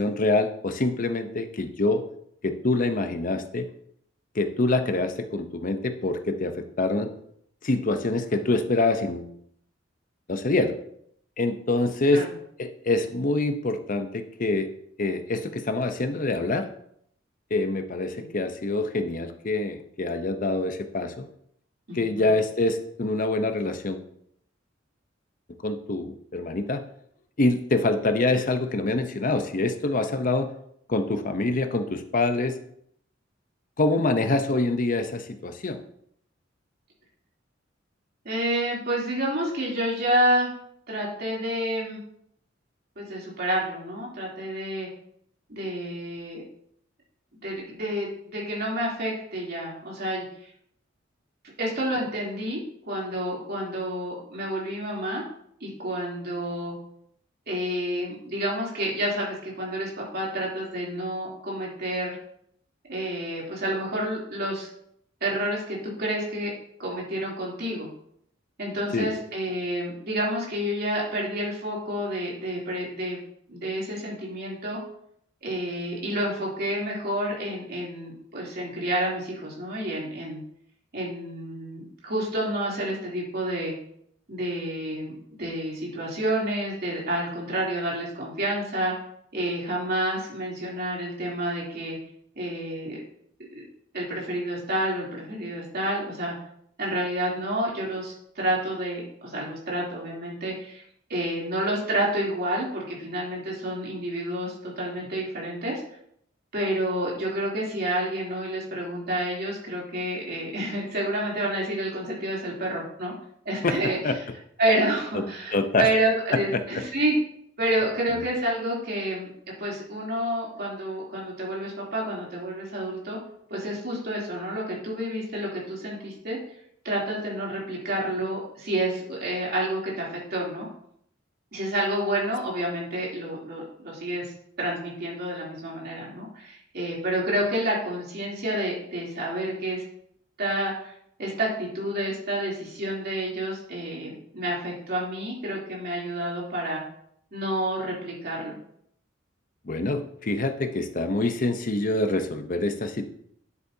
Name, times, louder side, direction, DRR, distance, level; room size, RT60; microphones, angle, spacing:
voice 1, 0.0-2.0 2.4-3.7 4.3-7.1 7.6-9.3 10.3-10.8 11.4-12.3 12.6-14.7 15.0-16.7 17.5-21.3 21.9-24.0 25.6-26.8 27.4-30.5 30.9-32.6 33.8-35.8 68.9-69.1 113.6-113.8 114.0-114.2 115.5-115.9 116.3-116.8 118.1-118.2 149.6-153.1, left 2 dB, 45° left, 7 dB, 0.8 m, -25 dB
voice 2, 21.9-22.3 38.2-40.5 40.9-42.0 43.0-44.9 45.5-46.4 47.4-50.2 51.6-52.6 52.9-55.2 55.6-56.7 57.5-62.2 62.9-64.7 65.2-66.5 66.8-67.9 68.6-73.2 73.5-74.8 75.4-80.4 80.9-83.7 84.3-88.9 89.3-92.0 92.3-93.0 93.5-93.6 93.9-96.3 96.8-100.8 101.1-105.8 106.5-113.1 113.4-114.0 114.6-117.1 117.6-119.3 119.6-123.2 123.5-126.4 126.8-130.7 131.5-134.3 134.6-139.8 140.4-140.9 141.2-146.8 147.3-148.6, right 1 dB, 55° right, -4 dB, 3.1 m, -29 dB
9.7 x 8.2 x 2.8 m, 0.69 s
head